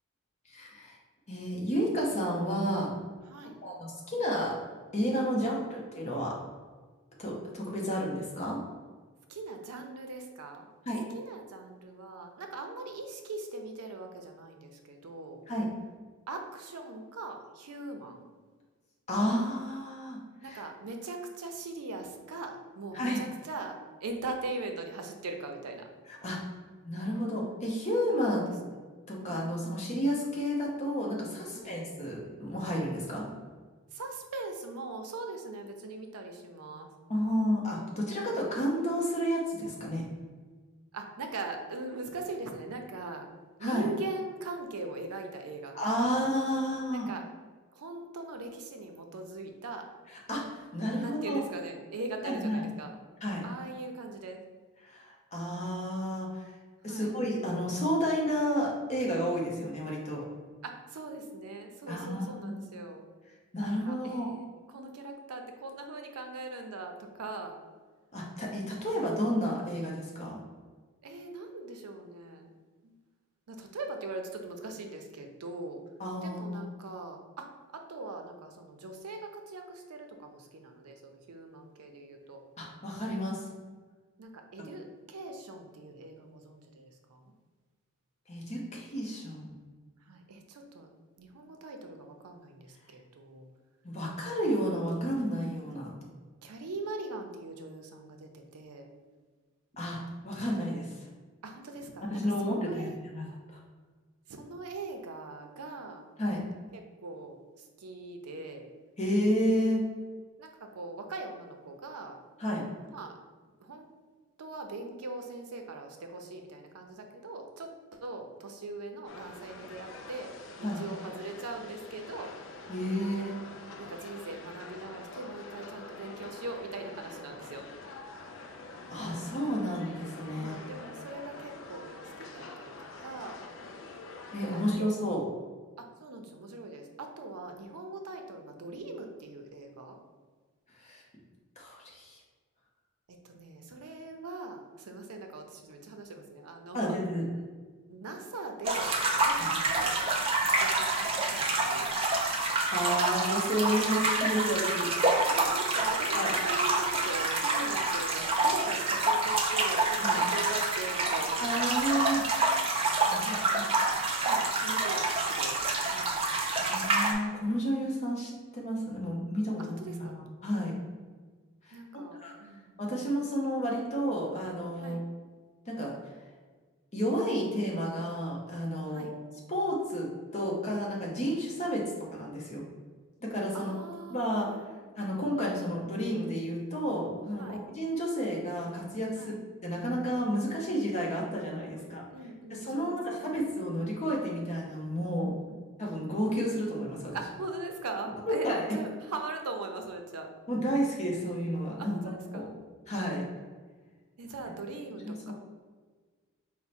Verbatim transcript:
えー、ゆいかさんは、あの、好きな映画のジャンルっていうのは、と、特別あるんですか？好きなジャンルですか？好はい。きなジャンルは、なんかあんまり意識して見てるわけじゃないんですけど、はい。アクションかヒューマン。あなんかめちゃくちゃシリアスか、もうあ、めちゃくはい。ちゃエンターテインメントに走ってるかみたいなあ、なるほど。え、ヒューマン感じですね。とかのそのシリアス系だと、なんかサスペンうんうん。スも入るんですか？サスペンスもそうですね、別に見たりします。あーあ、どちらかというと感動するやつですかね。あ、なんか、うん、難しいですね。なんか人はい。間関係を描いた映画。なんあか本当の歴史に基づいた、あ、あ、なるなんていうんですほど。かね、映画ってあるじゃないはいはい。ですか。はい。ああいう感じです。ああ、はい。すごい、あの、壮大な映画が多いですよね、割と。あ、そうですね。そうそうそうなんでああ、すよ。なるほなんか、えど。ー、このキャラクターってこんな風に考えるんだとか、あ、た、え、例えばどんな映画ですか？えー、なんでしょうね。な例えばって言われるとちょっと難しいんですけど、でもなんあか、あ、あとはなんかその女性が活躍してるとかも好きなので、そのヒューマン系で言うと。あ、あ、わかります。なんか、エデュケーションっていう映画ご存知ですか？エデュケーション。はい。え、ちょっと日本語タイトルがわかんないんですけど、わかるような、わかんないような。キャリー・マリガンっていう女優さんが出てて、あ、わかんないです。あ、本当ですか？なんか私の思ってその絵たやつじゃなかった。その映画がはい。結構好きで、へえ、なんかこう若い女の子が、はい。まあ、本当は勉強を先生からしてほしいみたいな感じだけど、ちょっと年上の男性に出会って道をは外れちゃうんですけど、い。へえ、なんか人生学び直してもう一回ちゃんと勉強しようみたいな話なんですよ。あ、そうなんですね。はい。それが結構好きだったりとか、え、面白あと、そあ、そうなんですよ。面白いです。あとは日本語タイトルがドリームっていう映画。う。鳥。えっとね、それは、すいません、なんか私めっちゃ話してますね。ああ、の、全然。ナサ で探査機が打ち上げられて、ああ、もうそういう気持ち悪い。あ、本当ですか？私はい。それは結構好きなんですよね。誰かに誘われて、ちょっとはい。撮影があって、みたいな感じで、ああ、あ、はい、その映画が好きです。ああ、この女優さん知ってますね。もう見たこあ、とないな。本当ですか？はい。なんか、うん。私もその割と、あの、はい、なんか弱いテーマが、あはい。の、スポーツとか、なんか人種差別とかなんですよ。だからその、まあ、ああの、今回のそのドリームで言うと、あの、はい、黒人女性が活躍するっはい。てなかなか難しい時代があったじゃないですか。で、うんうん、そのなんか差そうですね。別を乗り越えてみたいなのも、多分号泣すると思います、あ、私。本当ですか？え、はい。じゃあ、ハマると思います、めっちゃ。もう大好きです、そういうのは。あ、なん本当ですか？かもう、はい。え、じゃあ、ドリームとか、面白そう。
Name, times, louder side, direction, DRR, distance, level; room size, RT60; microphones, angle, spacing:
voice 1, 0.5-1.0 1.3-2.9 3.6-4.5 4.9-6.3 7.2-8.6 10.9-11.0 15.5-15.7 19.1-20.6 22.9-23.2 26.1-26.4 26.8-28.4 29.1-33.3 37.1-40.0 43.6-43.9 45.7-47.1 50.1-51.4 52.2-52.6 53.2-53.4 54.8-56.6 56.8-60.3 61.9-62.8 63.5-64.3 68.1-70.4 76.0-76.7 82.6-83.4 88.3-89.5 93.8-95.9 99.7-101.0 102.0-103.3 106.2-106.4 109.0-109.8 112.4-112.6 120.6-120.8 122.7-123.3 128.6-130.7 134.3-135.3 140.7-141.0 141.6-142.2 146.7-147.3 149.4-149.5 152.4-154.9 156.1-156.3 159.9-160.2 161.4-162.3 163.1-163.6 166.6-170.8 171.6-172.3 172.8-175.0 175.6-175.9 176.9-179.2 179.5-182.6 183.2-183.7 184.1-184.5 185.0-189.3 189.6-192.0 192.5-195.3 195.8-197.2 198.3-198.6 200.5-202.5 202.9-203.3 205.0-205.3, equal, 30° left, -2 dB, 0.8 m, -31 dB
voice 2, 9.3-10.7 11.1-15.4 16.3-18.3 20.4-25.8 28.2-28.4 29.2-29.6 31.5-31.7 33.9-36.9 37.9-38.4 40.9-43.3 43.6-46.2 46.9-47.2 47.7-49.9 51.0-53.0 53.4-54.4 56.9-57.1 60.6-63.0 63.6-64.5 64.7-67.6 71.0-72.5 72.8-73.0 73.5-75.8 76.2-77.5 77.7-82.4 84.2-87.3 90.1-90.9 91.2-93.5 96.4-98.9 101.4-103.0 104.3-106.0 106.7-108.6 110.4-112.2 112.8-113.1 113.6-113.9 114.4-120.3 120.6-122.3 123.8-127.6 130.3-132.7 133.0-133.4 134.5-135.1 135.8-140.0 143.1-147.0 147.9-150.1 150.4-151.9 155.2-161.5 163.2-165.6 165.9-166.2 169.6-170.3 171.7-172.8 174.8-175.1 178.9-179.1 183.5-184.8 187.4-187.6 189.2-189.4 191.8-193.3 195.2-195.6 197.1-198.5 198.7-200.3 201.8-202.6 204.2-205.3, right 3 dB, 90° right, 4 dB, 0.5 m, -41 dB
sound 1, 119.1-134.7, left 3 dB, 55° left, 0.4 m, -46 dB
sound 2, 148.6-167.1, right 2 dB, 25° right, 0.3 m, -28 dB
4.6 x 2.1 x 4.1 m, 1.4 s
head